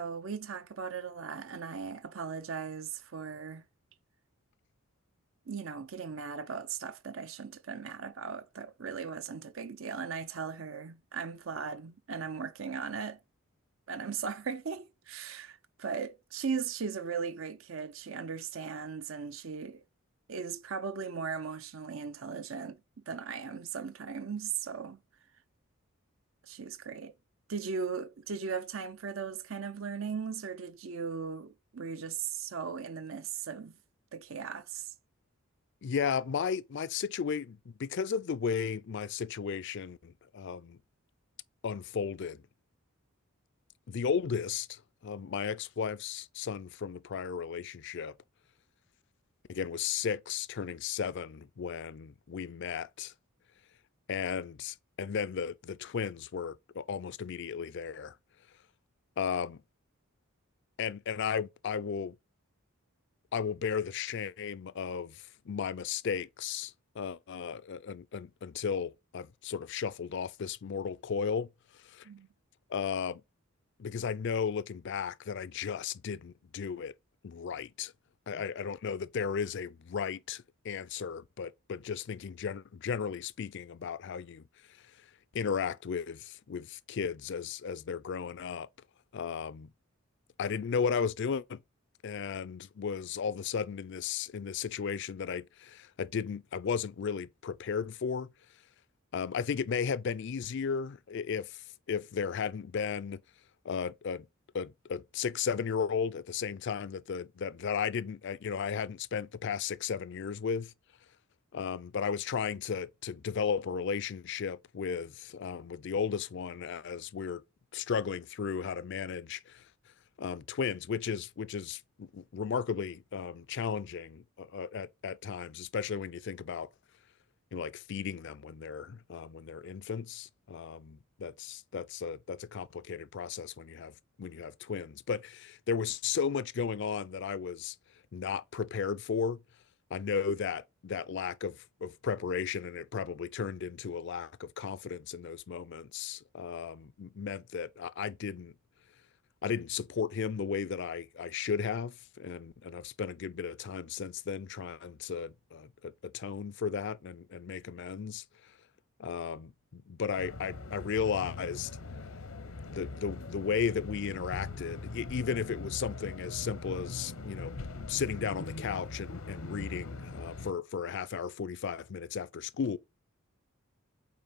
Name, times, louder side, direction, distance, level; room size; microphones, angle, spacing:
voice 1, 0.0-3.6 5.5-13.2 13.9-19.8 20.3-22.8 23.1-25.0 26.4-27.1 27.5-33.8 34.1-34.9 72.0-72.3 78.3-78.4, right 6 dB, 70° right, 0.6 m, -38 dB
voice 2, 35.8-40.8 41.6-42.4 43.9-48.1 49.5-53.1 54.1-58.1 59.2-59.6 60.8-62.2 63.3-71.5 71.8-72.1 72.7-73.2 73.8-76.9 77.2-77.9 78.3-84.4 85.3-88.7 89.1-89.7 90.4-91.6 92.0-98.3 99.1-103.2 103.6-104.3 104.5-110.7 111.5-117.4 117.7-119.6 120.2-126.7 127.5-137.7 138.1-139.4 139.9-148.5 149.4-158.2 159.0-161.7 162.7-172.8, left 6 dB, 55° left, 0.4 m, -35 dB
sound 1, 160.2-170.5, left 3 dB, 90° left, 0.9 m, -42 dB
5.6 x 4.3 x 5.5 m
head